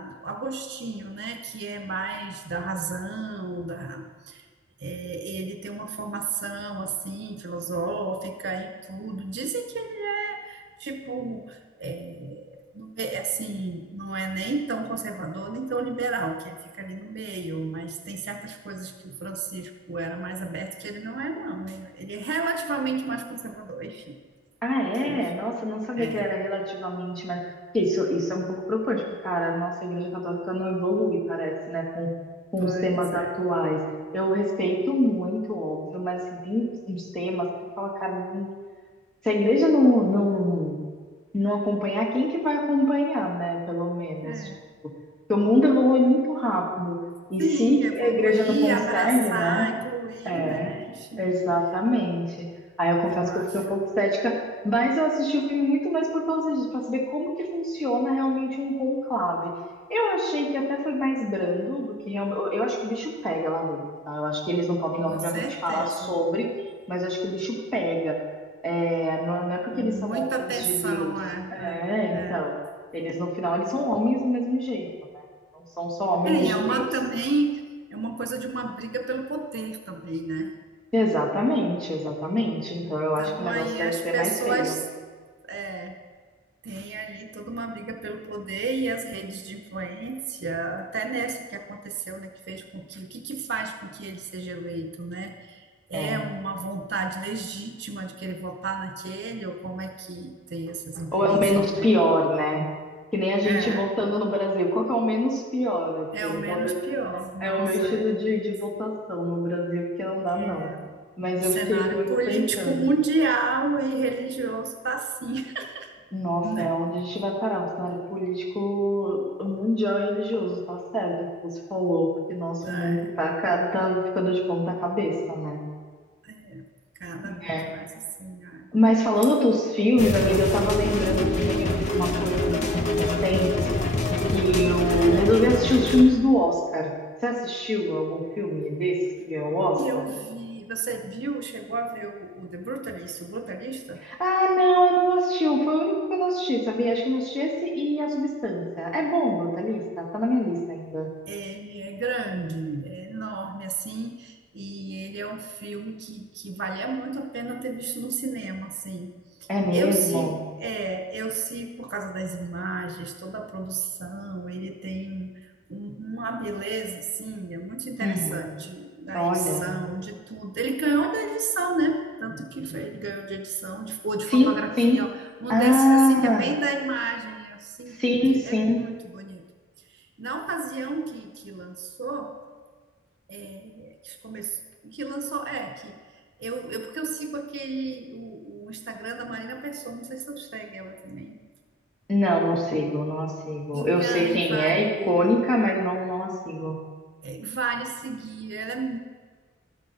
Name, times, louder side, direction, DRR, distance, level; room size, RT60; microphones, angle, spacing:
voice 1, 0.0-4.5 4.8-24.2 25.1-25.2 26.0-26.3 32.6-33.3 44.2-44.6 47.4-51.4 53.1-53.5 65.0-66.1 69.7-72.4 76.3-77.6 77.9-80.5 82.8-84.8 85.4-86.0 86.6-101.9 103.4-103.9 106.1-108.1 110.3-110.9 111.4-115.9 116.4-116.8 122.6-123.1 126.2-126.6 127.0-127.9 128.2-128.7 139.7-144.0 151.3-159.1 159.7-165.3 165.7-175.1 175.4-178.0 178.3-179.4 179.9-182.3 183.3-184.6 184.8-186.0 186.4-191.4 193.7-195.3 197.2-199.0, right 3 dB, 55° right, 4 dB, 0.6 m, -31 dB
voice 2, 24.6-27.4 27.7-32.1 32.5-33.8 34.1-37.5 37.8-38.5 39.2-40.8 41.3-44.4 45.3-47.0 47.3-49.7 50.2-50.7 51.2-52.5 52.8-54.4 54.6-59.5 59.9-66.5 66.9-68.2 68.6-71.1 71.5-72.6 72.9-74.9 75.1-75.2 75.5-76.8 80.9-84.8 95.9-96.2 101.1-102.7 103.1-106.7 107.4-110.7 111.2-112.8 116.1-125.6 127.2-127.6 128.7-132.6 132.9-133.7 134.3-136.9 137.2-140.1 144.0-151.1 159.5-160.4 168.0-168.4 169.1-169.7 174.3-175.0 175.5-176.5 178.0-178.9 192.1-196.8, equal, 5° left, -3 dB, 1.5 m, -25 dB
sound 1, 130.0-136.0, left 2 dB, 35° left, 0.7 m, -25 dB
12.5 x 5.9 x 5.3 m, 1.5 s
head